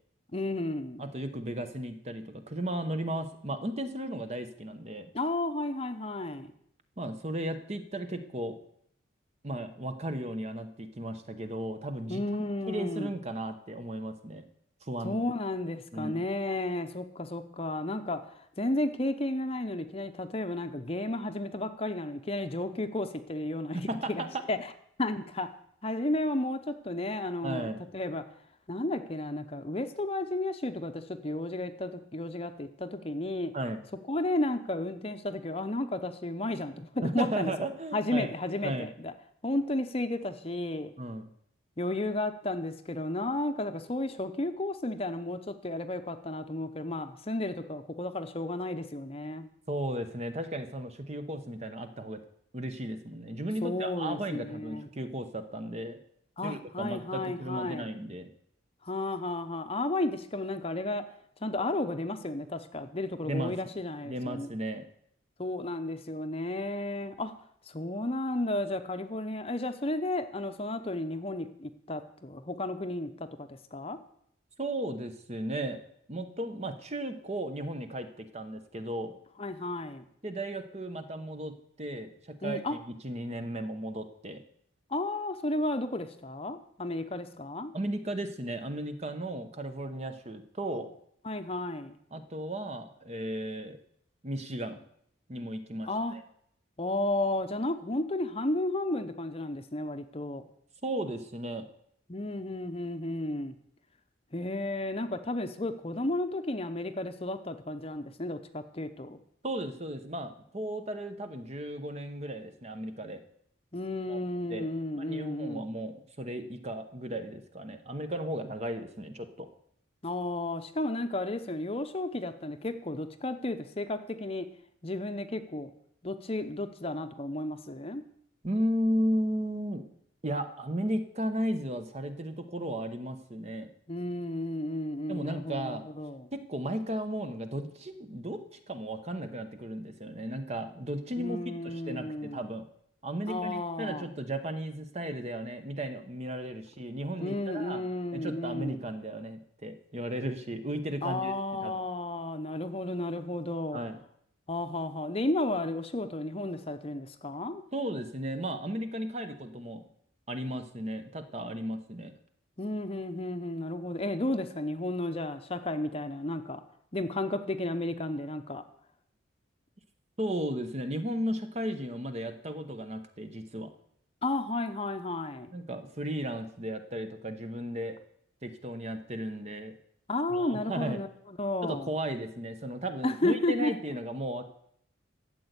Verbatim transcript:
うん。あとよくベガスに行ったりとか、車乗り回す、まあ運転するのが大好きなんで、ああ、はいはいはい。まあそれやっていったら結構、まあわかるようにはなっていきましたけど、多分う時間比例するんん。かなって思いますね。不安。そうなんですかうん。ね。そっかそっか。なんか、全然経験がないのに、いきなり、例えばなんかゲーム始めたばっかりなのに、いきなり上級コース行ってるような気がして、なんか、初めはもうちょっとね、あの、はい。例えば、なんだっけな、なんか、ウエストバージニア州とか私ちょっと用事が行ったと、用事があって行った時に、はい。そこでなんか運転した時は、あ、なんか私うまいじゃんとか思ったんですよ。初めて、はい。初めて。はい。だ、本当に空いてたし、うん。余裕があったんですけど、なんか、だからそういう初級コースみたいなのもうちょっとやればよかったなと思うけど、まあ、住んでるとこはここだからしょうがないですよね。そうですね。確かにその初級コースみたいなのあった方が嬉しいですもんね。自分にとってはそうですアーバインが多分初ね。級コースだったんで、あ、夜とかはいはい全く車出ないんはい。で、はあはあはあ。アーバインってしかもなんかあれが、ちゃんとアローが出ますよね。確か。出るところが多いら出ます。しいじゃないですか。出ますね。そうなんですよね。あ、そうなんだ。じゃあカリフォルニア。え、じゃあそれで、あの、その後に日本に行ったと、他の国に行ったとかですか？そうですね。もっと、まあ中高日本に帰ってきたんですけど、はいはで、大学また戻って、社い。うん、会人あ、いち、にねんめも戻って、ああ、それはどこでした？アメリカですか？アメリカですね。アメリカのカリフォルニア州と、はいはい。あとは、えーミシガンにも行きましたね。あ、ああ、じゃあなんか本当に半分半分って感じなんですね、割と。そうですね。うん、うん、うん、うん。へえ、なんか多分すごい子供の時にアメリカで育ったって感じなんですね、どっちかっていうと。そうです、そうです。まあ、トータル多分じゅうごねんぐらいですね、アメリカで。うーん、で、まあ、日本はうん、もうそれ以下ぐらいですかね。アメリカの方が長いですね、ちょっと。うん。ああ、しかもなんかあれですよね、幼少期だったんで結構どっちかっていうと性格的に自分で結構どっち、どっちだなとか思います？うーん。いや、アメリカナイズはされてるところはありますね。うん、うん、うん、うん、でもなんなるほど、なるほか、ど。結構毎回思うのが、どっち、どっちかもわかんなくなってくるんですよね。なんか、どっちうにもフィットしてなくて、多ーん。分。アメリカに行ったらちょっとジああ、ャパニーズスタイルだよね、みたいなの見られるし、日本うん、に行ったうら、えちょっとアメリん、カンだよねって言われるし、浮いてる感じですね、多分。ああ、なるほど、なるほど。はい。あーはあはあ。で、今はあれ、お仕事を日本でされてるんですか？そうですね。まあ、アメリカに帰ることもありますね。多々ありますね。うん、うん、うん、うん、なるほど。え、どうですか日本のじゃあ、社会みたいな、なんか、でも感覚的なアメリカンで、なんか、そうですね。日本の社会人はまだやったことがなくて、実は。あ、はいはいはい。なんかフリーランスでやったりとか自分で適当にやってるんで、ああ、なるほど、なるはい。ほちょっと怖ど。いですね。その多分向いてないっていうのがも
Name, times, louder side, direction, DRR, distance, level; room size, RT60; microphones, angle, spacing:
voice 1, 0.3-1.0 5.1-6.5 12.1-13.1 15.0-23.8 24.1-24.6 25.0-25.5 25.8-27.7 27.9-28.2 28.7-33.5 34.1-37.5 37.9-39.1 39.4-40.9 41.8-49.5 53.6-54.9 56.4-57.9 58.8-61.0 61.4-64.5 65.4-67.3 67.7-74.0 79.4-80.0 82.4-82.8 84.9-87.7 91.2-92.0 95.8-96.2 96.8-100.4 102.1-103.5 104.3-109.2 113.7-115.6 120.0-124.4 124.8-125.7 126.0-128.0 133.9-136.3 141.2-142.4 143.3-144.1 147.2-148.8 151.0-153.8 154.5-157.6 162.6-166.6 166.9-168.6 174.2-175.5 180.1-181.9 183.0-183.7, left 1 dB, 30° left, 9 dB, 0.8 m, -33 dB
voice 2, 1.0-5.1 7.0-8.6 9.4-12.2 12.7-14.4 14.8-15.2 15.9-16.2 23.7-24.4 27.4-27.8 33.5-33.8 37.0-38.3 38.6-38.9 41.0-41.3 49.7-52.2 52.5-56.0 56.4-58.3 63.2-63.6 64.0-64.9 74.6-75.8 76.1-79.1 80.2-84.4 87.7-90.9 92.1-93.8 94.2-94.8 95.3-96.2 100.8-101.7 109.4-113.2 114.1-114.2 114.5-114.7 115.0-119.5 128.4-129.9 130.2-133.7 135.1-135.9 136.3-142.7 143.0-147.8 148.1-151.3 151.6-151.8 153.7-154.0 157.7-159.9 160.3-162.1 170.2-173.7 175.5-178.0 178.4-179.7 180.3-181.0 181.6-184.5, right 1 dB, 35° right, 9 dB, 1.0 m, -35 dB
13.0 x 8.0 x 8.2 m, 0.69 s
head